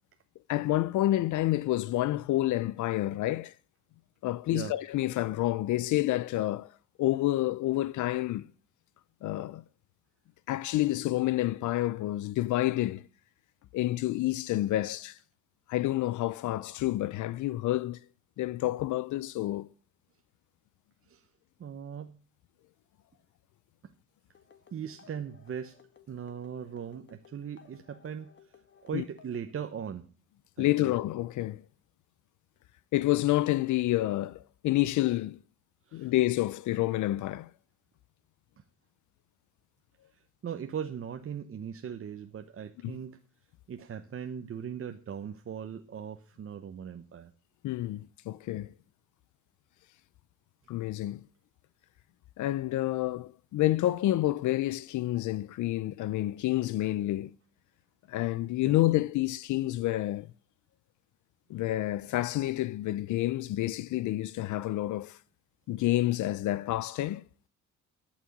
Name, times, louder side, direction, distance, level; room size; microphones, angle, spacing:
voice 1, 0.5-3.5 4.2-6.7 7.0-8.5 9.2-9.6 10.5-13.1 13.7-15.2 15.7-18.0 18.4-19.7 28.9-29.0 30.6-31.6 32.9-35.4 35.9-37.5 42.8-43.0 47.6-48.7 50.7-51.2 52.4-57.3 58.1-60.3 61.5-65.2 65.7-67.2, left 16 dB, 75° left, 0.5 m, -29 dB
voice 2, 21.6-22.2 23.8-23.9 24.7-25.8 26.1-28.3 28.8-30.1 30.6-30.9 35.9-36.1 38.6-38.7 40.4-43.2 43.7-47.3 58.6-58.7, right 8 dB, 45° right, 0.9 m, -39 dB
sound 1, 24.3-29.5, left 6 dB, 40° left, 1.5 m, -60 dB
11.5 x 6.2 x 7.1 m
cardioid pair, 90°, 30 cm